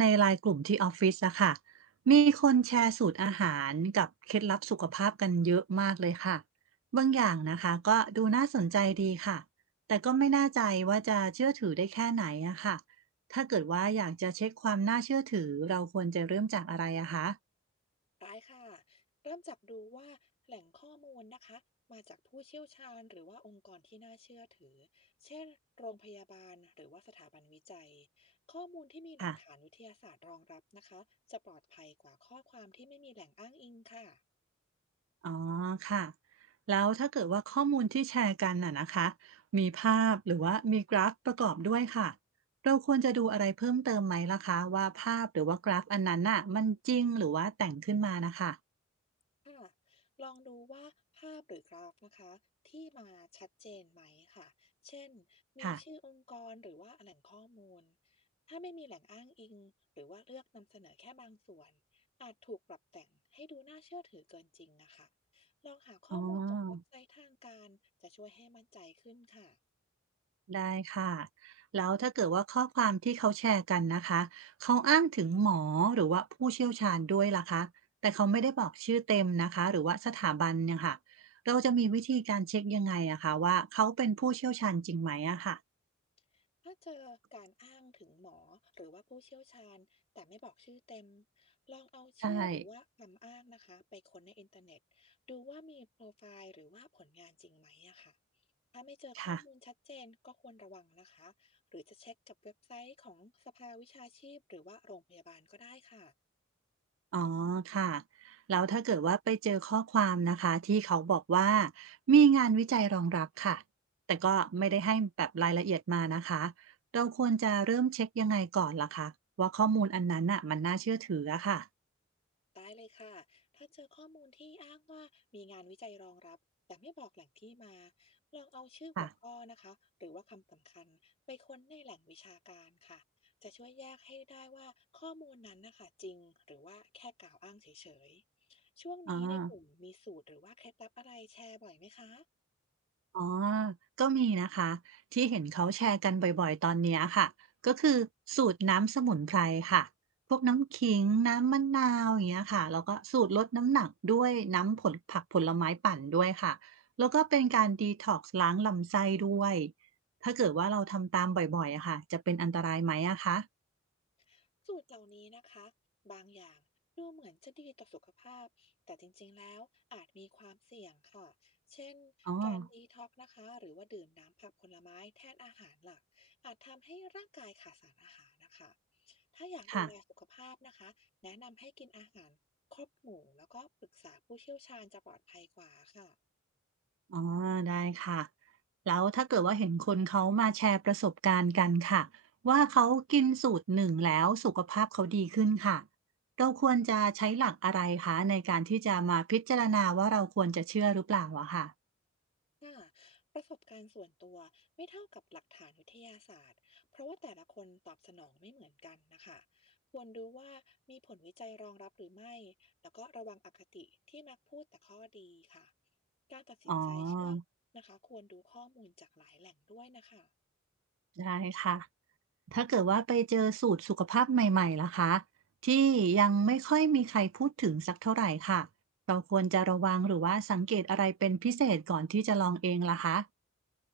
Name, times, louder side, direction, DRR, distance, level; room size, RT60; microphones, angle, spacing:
voice 1, 0.0-1.6 2.1-6.4 6.9-9.4 9.9-12.8 13.3-17.4 29.2-29.4 35.2-36.1 36.7-39.1 39.5-42.1 42.6-48.6 55.6-55.8 66.1-66.8 70.5-71.3 71.7-77.7 78.0-81.0 81.5-85.6 92.2-92.6 99.3-99.4 107.1-108.0 108.5-113.6 114.1-116.5 116.9-119.1 119.4-121.6 129.0-129.1 139.1-139.5 143.1-144.8 145.1-147.3 147.6-149.9 150.3-156.6 157.0-159.7 160.2-163.5 172.3-172.6 179.7-179.9 187.1-188.3 188.9-192.1 192.4-195.8 196.4-201.7 216.7-217.4 221.2-221.9 222.5-225.2 225.6-228.7 229.1-233.3, right 7 dB, 75° right, 0.4 m, -29 dB
voice 2, 18.2-21.6 21.9-34.2 49.4-69.6 86.3-98.2 98.7-106.1 122.5-126.4 126.7-138.2 138.5-142.2 164.3-165.7 166.0-166.7 167.0-178.7 179.0-182.4 182.7-186.2 202.6-215.7 216.3-217.4 217.7-220.3, left 2 dB, 30° left, 3.5 m, -52 dB
open air
head